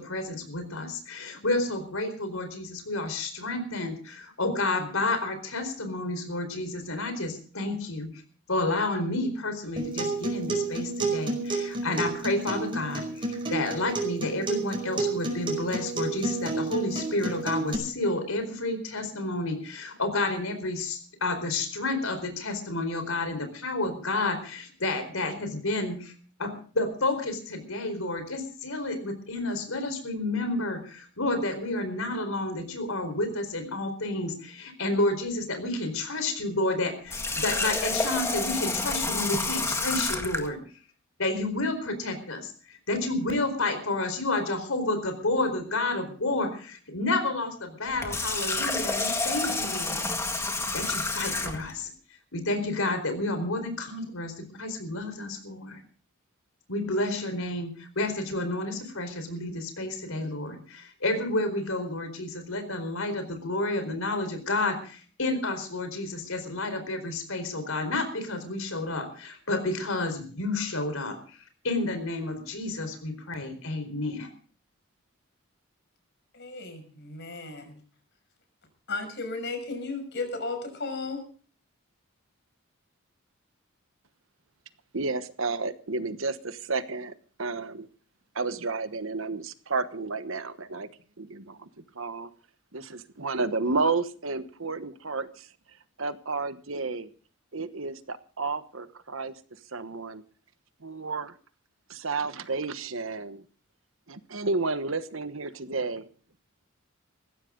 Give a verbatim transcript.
presence with us. We are so grateful, Lord Jesus. We are strengthened, oh God, by our testimonies, Lord Jesus. And I just thank you for allowing me personally to just get in this space today. And I pray, Father God, that like me, that everyone else who has been blessed, Lord Jesus, that the Holy Spirit, oh God, will seal every testimony, oh God, and every uh, the strength of the testimony, oh God, and the power of God that that has been uh, the focus today, Lord. Just seal it within us. Let us remember, Lord, that we are not alone, that you are with us in all things. And Lord Jesus, that we can trust you, Lord, that, that like as Sean said, we can trust you when we can't trace you, Lord, that you will protect us, that you will fight for us. You are Jehovah Gabor, the God of war. You never lost a battle. Hallelujah. And we thank you, Lord, that you fight for us. We thank you, God, that we are more than conquerors through Christ who loves us, Lord. We bless your name. We ask that you anoint us afresh as we leave this space today, Lord. Everywhere we go, Lord Jesus, let the light of the glory of the knowledge of God in us, Lord Jesus, just light up every space, oh God, not because we showed up, but because you showed up. In the name of Jesus, we pray. Amen. Amen. Auntie Renee, can you give the altar call? Yes, uh, give me just a second. Um, I was driving and I'm just parking right now and I can give the altar call. This is one of the most important parts of our day. It is to offer Christ to someone for salvation. And anyone listening here today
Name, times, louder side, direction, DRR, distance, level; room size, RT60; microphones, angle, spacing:
voice 1, 0.0-8.1 8.5-26.1 26.4-40.6 41.2-42.5 42.9-50.1 50.7-51.9 52.3-55.8 56.7-71.2 71.6-74.3, left 2 dB, 80° left, 8 dB, 4.4 m, -30 dB
Acoustic guitar, 9.8-17.7, right 3 dB, 25° right, 5.1 m, -31 dB
Water tap faucet, 37.1-40.5 47.9-51.7, left 3 dB, 15° left, 1.8 m, -29 dB
voice 2, 76.3-77.8 78.9-81.2, left 3 dB, 55° left, 6 dB, 6.2 m, -34 dB
voice 3, 84.9-87.1 87.4-87.9 88.3-90.9 91.2-92.3 92.7-95.5 96.0-97.1 97.5-99.3 99.7-100.2 100.8-101.3 101.9-103.4 104.1-106.1, right 3 dB, 70° right, 12 dB, 1.2 m, -31 dB
19.5 x 15.5 x 3.9 m, 0.42 s
head